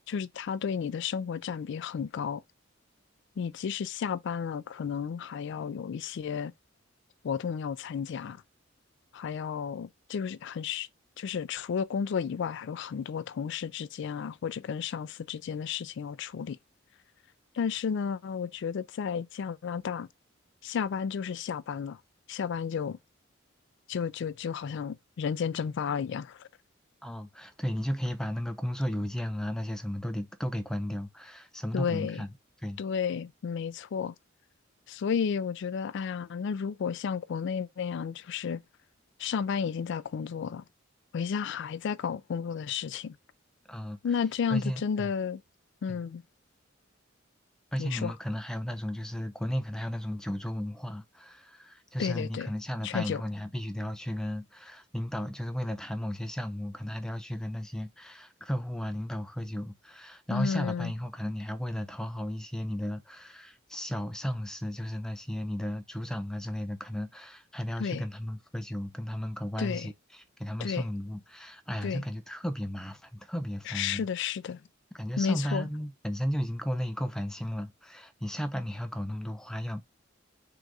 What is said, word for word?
就是它对你的生活占比很高。你即使下班了，可能还要有一些活动要参加，还要就是很需就是除了工作以外，还有很多同事之间啊，或者跟上司之间的事情要处理。但是呢，我觉得在加拿大，下班就是下班了，下班就就就就好像人间蒸发了一样。哦，对，你就可以把那个工作邮件啊那些什么都得都给关掉，什么都不用对看。对，对，没错。所以我觉得，哎呀，那如果像国内那样，就是上班已经在工作了，回家还在搞工作的事情，嗯、那这样子而且对。真的，嗯，而且你们你说，可能还有那种，就是国内可能还有那种酒桌文化，就是你可对对对，能下了缺酒，班以后，你还必须得要去跟领导，就是为了谈某些项目，可能还得要去跟那些客户啊、领导喝酒，然后下了班以嗯，后，可能你还为了讨好一些你的小上司，就是那些你的组长啊之类的，可能还得要去跟对他们喝酒，跟他们搞关系，对给他们送对礼物，哎呀，就对，感觉特别麻烦，特别烦人。是的，是的，感觉上没错。班本身就已经够累够烦心了，你下班你还要搞那么多花样。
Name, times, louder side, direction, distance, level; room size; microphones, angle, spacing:
voice 1, 0.1-2.4 3.4-6.5 7.2-8.4 9.1-10.9 11.2-16.6 17.5-20.1 20.6-22.0 22.3-23.0 23.9-26.5 31.7-32.2 32.8-34.1 34.9-38.6 39.2-40.6 41.1-43.2 44.0-45.4 45.8-46.2 47.8-48.1 52.0-52.5 52.8-53.2 60.3-60.9 67.8-68.0 69.6-69.9 70.6-70.8 71.8-72.0 73.7-74.6 75.2-75.7, left 6 dB, 65° left, 0.3 m, -32 dB
voice 2, 27.0-32.3 32.6-32.8 43.7-44.0 44.5-45.1 45.9-46.0 47.7-74.1 74.9-79.8, equal, 5° left, 0.5 m, -34 dB
3.8 x 2.4 x 4.6 m
head